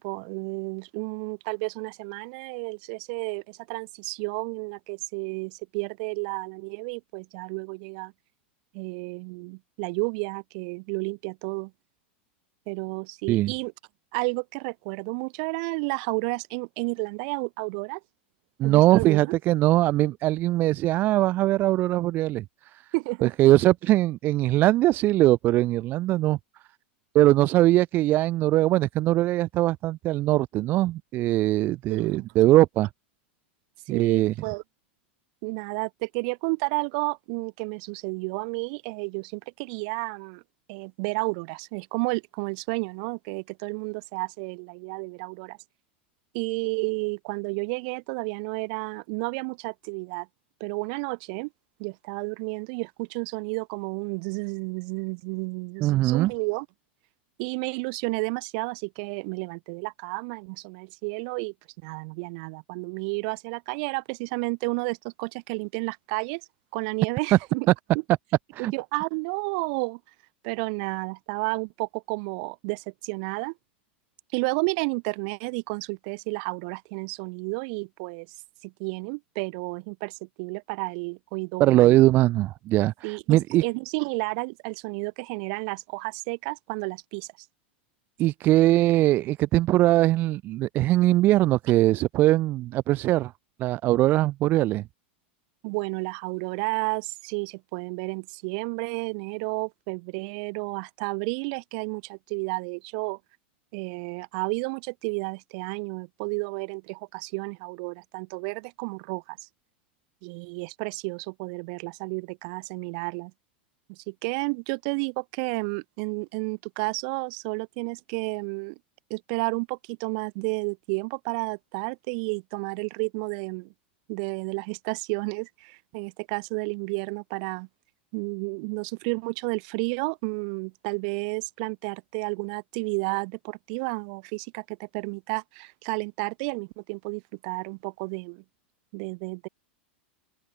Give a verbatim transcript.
po mm, un tal vez una semana, es ese esa transición en la que se se pierde la la nieve y, pues, ya luego llega, em, la lluvia que lo limpia todo. Pero sí, Sí. y algo que recuerdo mucho eran las auroras. ¿En en Irlanda hay au auroras? ¿Has visto No, alguna? fíjate que no. A mí alguien me decía, ah, vas a ver auroras boreales. Pues que yo sepa, en, en Islandia sí, Leo, pero en Irlanda no. Pero no sabía que ya en Noruega, bueno, es que Noruega ya está bastante al norte, ¿no? Eh, de, de Europa. Sí, Eh, pues nada, te quería contar algo, mm, que me sucedió a mí. Eh, yo siempre quería, mm, eh, ver auroras. Es como el como el sueño, ¿no? Que que todo el mundo se hace la idea de ver auroras. Y cuando yo llegué todavía no era no había mucha actividad, pero una noche yo estaba durmiendo y yo escucho un sonido como un ujú. zumbido y me ilusioné demasiado, así que me levanté de la cama, me asomé al cielo y pues nada, no había nada. Cuando miro hacia la calle era precisamente uno de estos coches que limpian las calles con la nieve. Y yo, ¡ah, no! Pero nada, estaba un poco como decepcionada. Y luego miré en internet y consulté si las auroras tienen sonido y pues sí tienen, pero es imperceptible para el oído Para el humano. oído humano, ya. Sí, Mir- es, ¿y, es muy similar al, al sonido que generan las hojas secas cuando las pisas. y qué, y qué temporada es en, es en invierno que se pueden apreciar las auroras boreales? Bueno, las auroras sí se pueden ver en diciembre, enero, febrero, hasta abril es que hay mucha actividad. De hecho, eh, ha habido mucha actividad este año. He podido ver en tres ocasiones auroras, tanto verdes como rojas. Y es precioso poder verlas, salir de casa y mirarlas. Así que yo te digo que mm, en, en tu caso solo tienes que mm, esperar un poquito más de, de tiempo para adaptarte y tomar el ritmo de, mm, de- de las estaciones, en este caso del invierno, para mm, no sufrir mucho del frío. Mm, tal vez plantearte alguna actividad deportiva o física que te permita calentarte y al mismo tiempo disfrutar un poco de, de, de-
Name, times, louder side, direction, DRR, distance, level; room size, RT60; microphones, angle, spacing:
voice 1, 0.0-8.1 8.7-11.7 12.7-13.7 14.1-18.0 18.6-19.3 22.9-23.3 31.9-32.3 33.9-34.6 35.4-40.4 40.7-45.6 46.3-50.3 50.6-51.5 51.8-56.7 57.4-61.5 61.8-66.4 66.7-67.7 68.6-70.0 70.4-73.5 74.3-78.3 78.6-82.0 83.0-83.2 83.6-87.3 95.6-103.2 103.7-109.4 110.2-113.3 113.9-118.8 119.1-123.7 124.1-127.7 128.1-138.4 138.9-139.5, right 34 dB, 50° right, 3.4 m, -31 dB
voice 2, 18.6-22.4 23.2-26.4 27.1-32.9 33.9-34.3 55.8-56.3 68.5-68.7 81.6-83.6 88.2-93.3 93.6-94.8, right 16 dB, 35° right, 0.5 m, -21 dB
open air
supercardioid pair, 140°, 6 cm